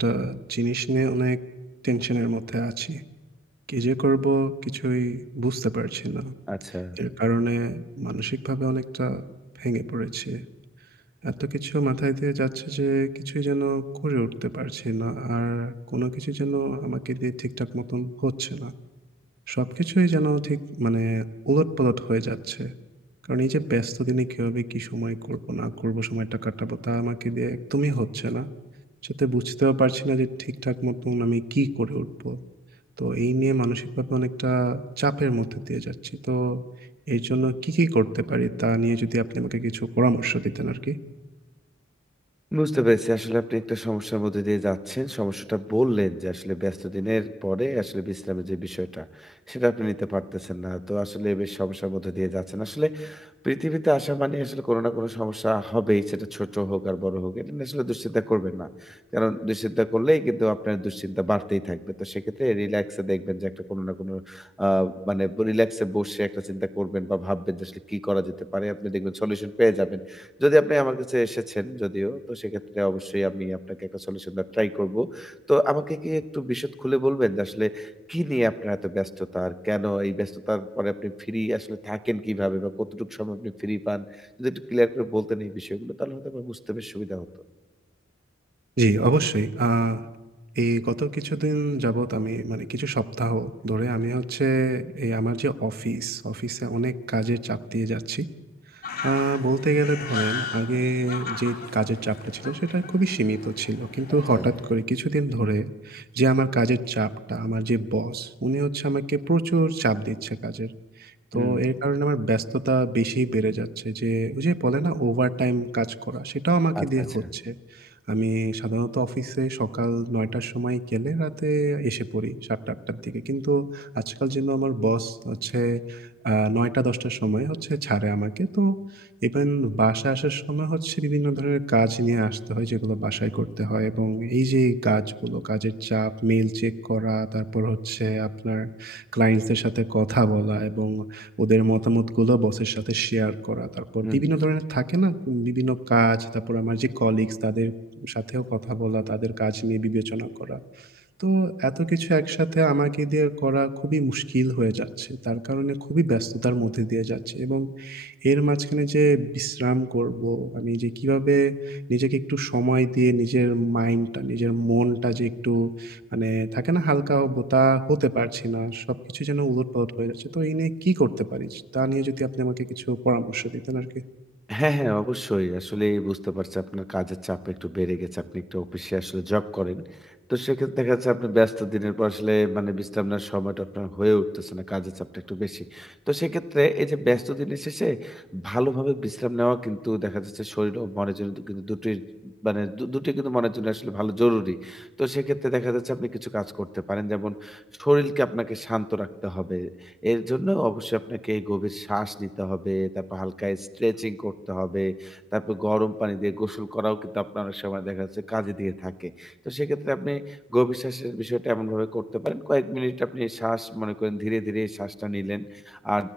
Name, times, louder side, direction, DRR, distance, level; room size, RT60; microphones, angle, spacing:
voice 1, 0.0-1.4 1.8-3.0 3.7-6.3 7.0-9.2 9.6-10.4 11.2-18.7 19.5-22.7 23.3-28.5 29.2-32.4 33.0-35.9 36.3-36.6 37.1-41.0 88.8-90.0 90.6-98.3 99.0-110.7 111.3-117.6 118.1-122.4 122.7-128.8 129.2-150.6 151.2-168.8 169.1-173.9, right 2 dB, 50° right, 12 dB, 1.0 m, -25 dB
voice 2, 6.5-7.0 42.5-87.3 104.1-104.4 111.3-111.7 116.8-116.9 144.0-144.2 174.5-199.7 200.0-210.2 210.5-216.1, equal, ahead, 10 dB, 0.9 m, -26 dB
sound 1, 98.8-104.8, left 6 dB, 50° left, 3.3 m, -36 dB
29.0 x 17.0 x 8.4 m, 1.3 s
head